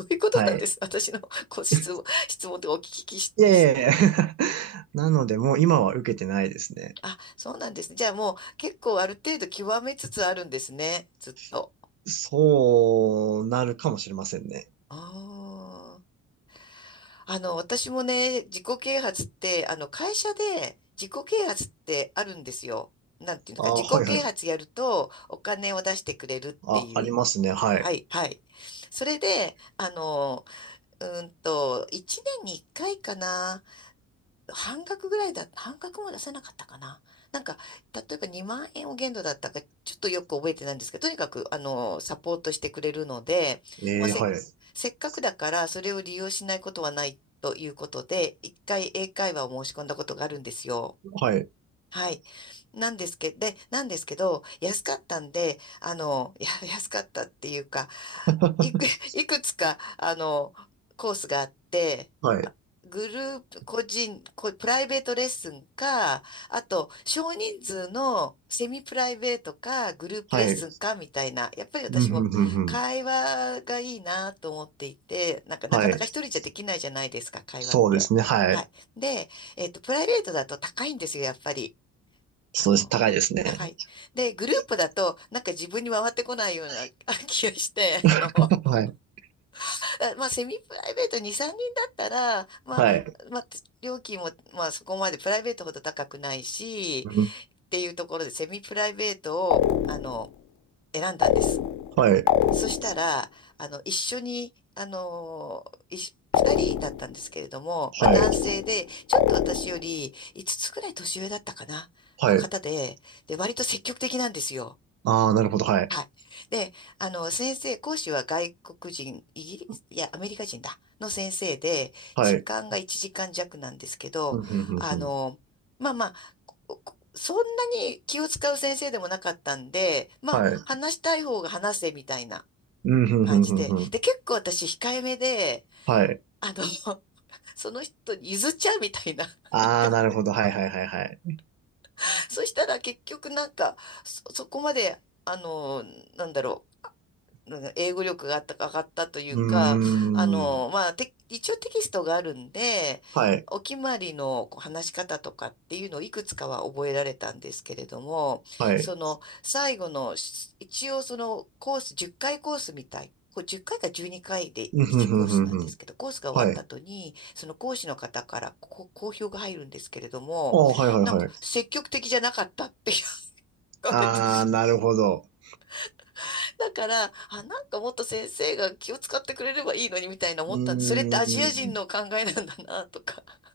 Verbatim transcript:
どういうことなんです、はい。私のこう質問、質問とかお聞きし、いやいやいやなので、もう今は受けてないですね。あ、そうなんですね。じゃあもう結構ある程度極めつつあるんですね。ずっと。そうなるかもしれませんね。ああ。あの、私もね、自己啓発って、あの、会社で自己啓発ってあるんですよ。なんていうのか、ああ、自己はいはい。啓発やるとお金を出してくれるってあ、あいう。りますね。はい。はい、はい。それで、あの、うーんと、いちねんにいっかいかな、半額ぐらいだ、半額も出せなかったかな。なんか、例えばにまん円を限度だったか、ちょっとよく覚えてないんですけど、とにかく、あの、サポートしてくれるので、まあ、せ、ええ、はい。せっかくだから、それを利用しないことはないということで、一回英会話を申し込んだことがあるんですよ。はい。はい。なんですけど、で、なんですけど、安かったんで、あの、いや、安かったっていうか、いく、いくつか、あの、コースがあって、はい。グループ、個人、こプライベートレッスンか、あと、少人数のセミプライベートか、グループレッはい。スンか、みたいな。やっぱりうん、私もうん、うん、うん。会話がいいなと思っていて、なんか、なかなかはい。一人じゃできないじゃないですか、会話って。そうですね。はい。はい。で、えっと、プライベートだと高いんですよ、やっぱり。あそうです。の、高いですね。高い。で、グループだと、なんか自分に回ってこないようなあ気がして、あの、はい。あまあ、セミプライベートに、さんにんだったら、まあ、はい。まあ、料金も、まあ、そこまでプライベートほど高くないし、うん、っていうところで、セミプライベートを、あの、選んだんです。はい。そしたら、あの、一緒に、あの、いし二人だったんですけれども、まあ、男はい。性で、ちょっと私よりいつつくらい年上だったかな、のはい。方で、で、割と積極的なんですよ。ああ、なるほど。はい。はい。で、あの、先生、講師は外国人、イギリス、いや、アメリカ人だ、の先生で、はい。時間がいちじかん弱なんですけど、うん、うん、うん、うん。あの、まあまあ、ここそんなに気を使う先生でもなかったんで、まあ、はい。話したい方が話せみたいなうん、うん、うん、感じで、うん。うんで、結構私控えめで、はい。あの、その人に譲っちゃうみたいな。ああ、なるほど。はい、はい、はい、はい。そしたら結局なんか、そ、そこまで、あの、なんだろう、なんか英語力があったか上がったといううか、あーん。の、まあ、て、一応テキストがあるんで、はい。お決まりのこう話し方とかっていうのをいくつかは覚えられたんですけれども、はい。その最後の、し一応そのコース、じゅっかいコースみたい。こうじゅっかいかじゅうにかいでうん、うん、いちコースうん、うん。なんですけど、コースが終わったはい。後に、その講師の方からこ好評が入るんですけれども、ああ、はい、はい、なんかはい。積極的じゃなかったって言われて、ああ、なるほど。だから、あ、なんかもっと先生が気を使ってくれればいいのにみたいなう思ったんで、それってアジア人ーん。の考えなんだなとか。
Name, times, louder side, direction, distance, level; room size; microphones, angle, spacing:
voice 1, 0.0-3.6 7.0-11.7 14.9-16.0 16.5-20.7 21.0-22.9 23.2-27.1 27.7-33.9 34.5-37.0 37.3-39.5 39.9-44.2 44.8-47.1 47.4-48.3 48.7-50.9 51.9-58.3 58.6-60.7 61.0-61.5 61.7-62.1 62.8-78.1 78.5-78.6 79.0-81.7 82.6-82.8 83.5-88.5 89.5-93.0 93.3-97.4 97.7-99.6 99.9-100.3 100.9-101.6 102.5-104.5 104.8-105.6 105.9-111.9 112.4-114.7 115.9-116.0 116.3-119.6 119.9-120.7 121.0-125.4 125.8-126.3 127.1-130.4 130.7-132.4 133.3-135.9 136.4-137.0 137.4-139.3 142.0-145.0 145.3-146.6 147.5-153.2 153.5-163.1 163.4-164.7 165.2-165.4 166.0-166.4 166.7-171.1 171.4-173.2 173.8-173.9 174.2-174.4 175.7-175.9 176.2-183.4, left 2 dB, 15° left, 0.5 m, -30 dB
voice 2, 3.4-6.9 11.4-11.5 12.1-14.6 23.6-24.2 26.7-27.9 43.8-44.4 51.1-51.5 58.3-58.8 62.2-62.5 70.3-70.6 71.9-72.8 75.7-76.0 77.6-78.6 82.5-83.7 86.7-86.9 88.0-88.9 92.8-93.0 97.0-97.3 102.0-102.3 102.8-102.9 107.9-108.3 112.2-112.5 115.0-115.9 119.7-119.8 122.2-122.4 124.3-125.1 130.3-130.6 132.8-133.9 135.9-136.2 139.5-141.4 149.3-150.6 153.2-153.4 158.6-158.9 164.7-165.7 166.4-166.6 170.5-171.3 173.9-175.6 180.5-181.5, right 10 dB, 60° right, 0.4 m, -23 dB
sound 1, 99.5-100.2 101.2-101.9 102.3-103.0 106.3-107.1 108.0-108.8 109.1-109.9, left 11 dB, 75° left, 0.5 m, -23 dB
2.9 x 2.3 x 2.7 m
cardioid pair, 90°, 30 cm